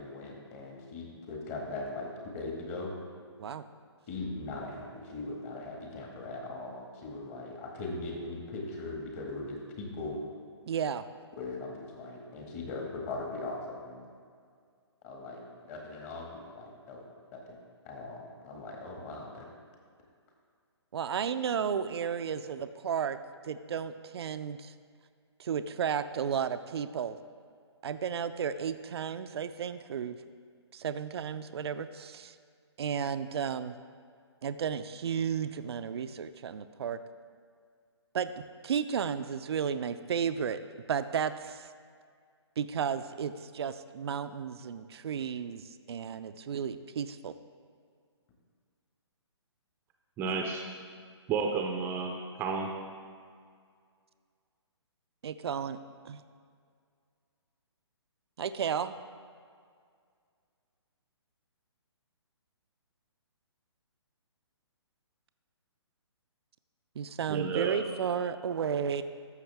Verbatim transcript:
and she just got back like two days ago. Wow. She's not happy. She was not a happy camper at all. She was like, I couldn't get any pictures because there were just people. Yeah. Where I was just like, and she does photography also. I was like, nothing at all. Like, no, nothing at all. I'm like, oh wow. Well, I know areas of the park that don't tend to attract a lot of people. I've been out there eight times, I think, or seven times, whatever. And um, I've done a huge amount of research on the park. But Tetons is really my favorite, but that's because it's just mountains and trees, and it's really peaceful. Nice. Welcome, uh, Colin. Hey, Colin. Hi, Cal. You sound very far away.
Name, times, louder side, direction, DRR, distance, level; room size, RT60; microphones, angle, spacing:
voice 1, 0.0-2.9 4.1-10.2 11.4-14.1 15.0-17.0 17.3-17.6 17.9-19.5, left 2 dB, 30° left, 0 dB, 1.8 m, -40 dB
voice 2, 10.7-11.0 20.9-23.2 23.4-24.7 25.4-27.2 27.8-30.2 30.7-32.4 32.8-33.8 34.4-37.0 38.1-40.6 40.9-41.7 42.6-47.3 55.2-55.8 56.0-56.2 58.4-58.9 67.0-69.0, right 7 dB, 65° right, 11 dB, 0.4 m, -33 dB
voice 3, 50.2-50.6 51.3-52.1 52.4-52.7 67.3-67.8, right 5 dB, 15° right, 2 dB, 0.6 m, -31 dB
13.0 x 6.9 x 3.5 m, 2.1 s
hypercardioid pair, 140°, 15 cm